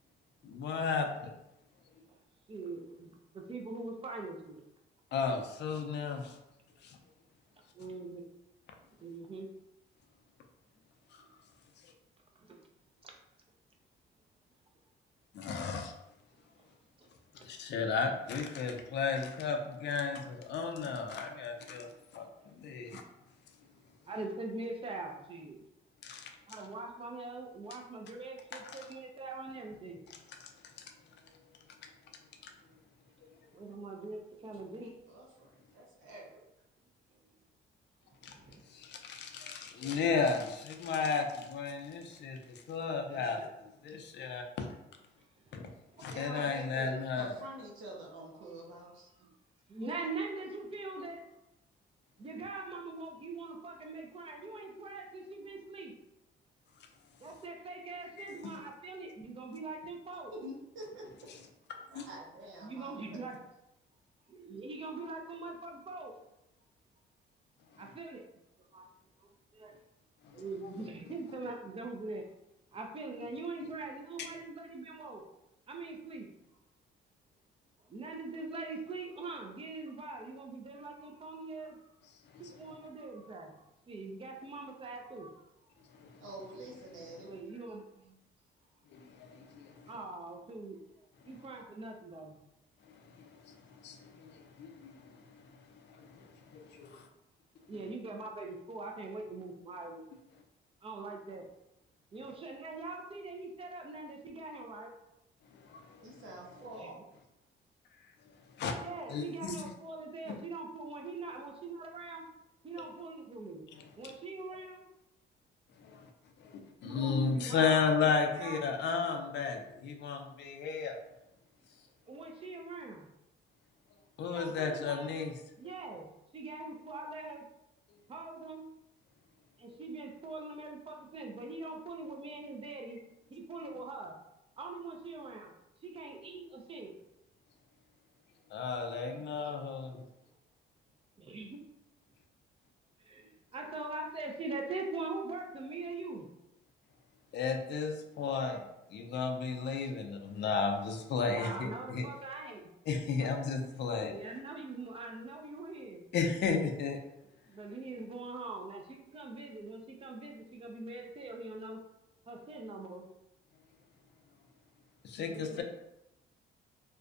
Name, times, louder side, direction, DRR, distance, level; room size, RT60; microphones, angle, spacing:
voice 1, 0.4-1.3 5.1-6.4 6.8-7.0 15.3-15.9 17.3-21.9 22.1-23.0 26.0-26.3 28.5-28.6 32.4-32.5 38.2-38.3 38.7-43.4 43.8-44.6 45.5-45.6 46.0-47.3 61.9-62.1 86.0-86.2 88.9-89.8 93.1-93.5 93.8-95.1 95.9-97.1 105.6-106.0 108.6-108.8 109.1-109.7 110.3-110.4 114.0-114.1 115.8-116.0 116.4-121.0 124.2-125.3 138.5-140.0 147.3-148.6 148.9-152.0 152.9-154.1 156.1-157.0 165.0-165.6, left 5 dB, 60° left, 4 dB, 0.4 m, -34 dB
voice 2, 2.5-4.6 7.7-8.3 8.9-9.5 11.2-11.3 12.4-12.6 13.0-13.1 16.6-16.7 17.0-17.1 17.4-17.5 19.1-19.2 21.6-21.9 22.6-23.0 24.0-25.6 26.5-30.0 33.5-34.9 38.2-38.6 43.9-44.0 45.3-45.6 46.0-46.1 49.2-49.4 49.7-51.3 52.2-56.0 57.2-60.3 62.6-63.5 64.3-66.2 67.8-68.2 68.7-68.9 69.2-69.8 70.3-72.3 72.7-75.3 75.7-76.3 77.8-81.9 82.4-85.4 87.2-88.2 89.9-92.4 97.7-100.0 100.8-101.5 102.1-104.9 106.7-106.9 108.8-112.3 112.6-113.6 114.0-114.9 116.8-118.6 122.1-123.1 124.3-125.2 125.6-127.4 128.1-128.7 129.6-133.0 133.3-134.2 134.6-135.5 135.8-136.9 141.2-141.6 143.0-146.3 151.3-152.7 153.2-153.3 154.0-156.0 157.4-161.8 162.3-163.1 165.3-165.6, right 3 dB, 30° right, 2 dB, 0.5 m, -43 dB
voice 3, 34.8-36.3 39.4-39.5 43.1-43.3 46.1-49.1 60.3-61.0 61.9-63.2 86.2-87.3 106.0-107.0, right 1 dB, 75° right, -2 dB, 0.6 m, -47 dB
2.5 x 2.2 x 2.4 m, 0.86 s
cardioid pair, 90°, 20 cm